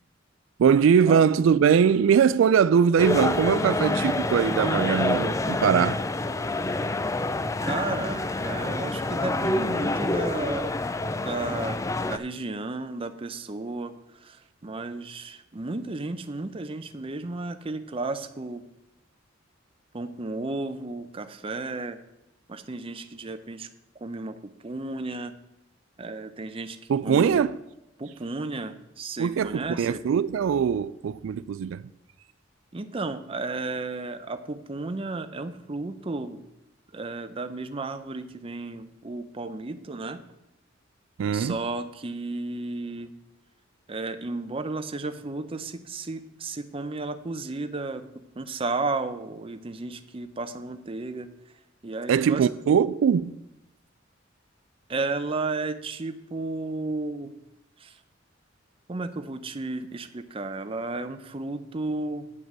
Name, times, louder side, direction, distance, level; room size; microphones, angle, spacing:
voice 1, 0.6-6.0 26.9-27.6 29.2-31.8 41.2-41.6 52.1-53.3, right 7 dB, 90° right, 0.3 m, -21 dB
sound 1, 3.0-12.2, left 2 dB, 15° left, 0.4 m, -27 dB
voice 2, 7.6-10.8 11.2-11.8 12.0-13.9 14.2-18.6 19.9-22.0 22.5-23.7 24.0-25.3 26.0-26.8 27.0-27.5 28.0-30.0 32.7-36.4 36.9-40.2 41.3-43.1 43.9-48.0 48.4-51.3 51.8-52.5 54.9-57.3 57.8-57.9 58.9-62.3, right 3 dB, 30° right, 0.6 m, -33 dB
9.5 x 5.1 x 7.3 m
head